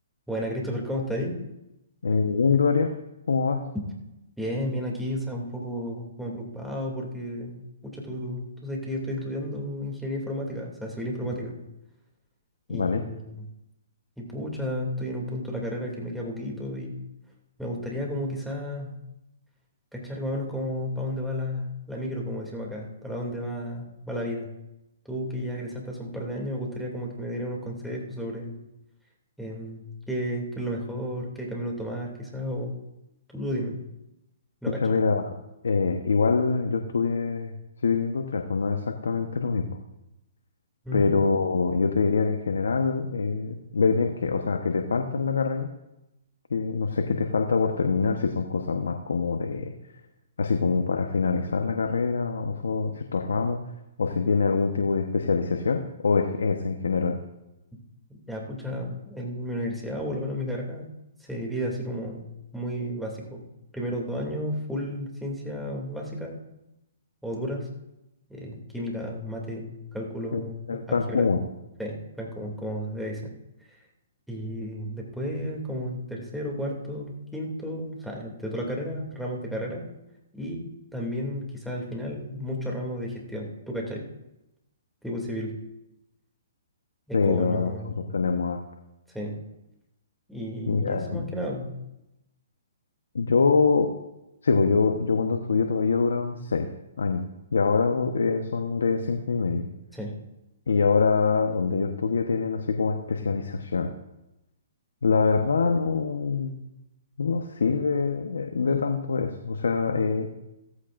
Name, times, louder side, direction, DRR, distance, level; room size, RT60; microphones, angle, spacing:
voice 1, 0.3-1.4 4.4-11.5 12.7-13.4 14.2-17.0 17.6-19.0 19.9-24.5 25.0-28.5 29.4-32.8 33.3-33.8 34.6-35.0 40.8-41.1 58.3-60.9 61.2-62.3 62.5-63.4 63.7-66.4 67.2-67.7 68.3-71.4 71.8-73.3 74.3-79.8 80.3-80.6 80.9-84.1 85.0-85.5 87.1-88.0 89.1-89.4 90.3-91.7 99.9-100.1, equal, ahead, -2 dB, 2.7 m, -33 dB
voice 2, 2.0-2.9 3.3-3.6 12.7-13.0 34.8-35.3 35.6-37.5 37.8-39.7 40.9-45.7 46.5-49.7 50.4-53.6 54.0-57.2 70.3-70.4 70.7-71.4 87.1-88.6 90.7-91.3 93.1-93.9 94.4-96.7 97.0-97.2 97.5-99.7 100.7-103.9 105.0-106.6 107.2-110.3, left 4 dB, 85° left, 5 dB, 1.1 m, -24 dB
16.5 x 14.5 x 2.6 m, 0.92 s
hypercardioid pair, 140°, 0 cm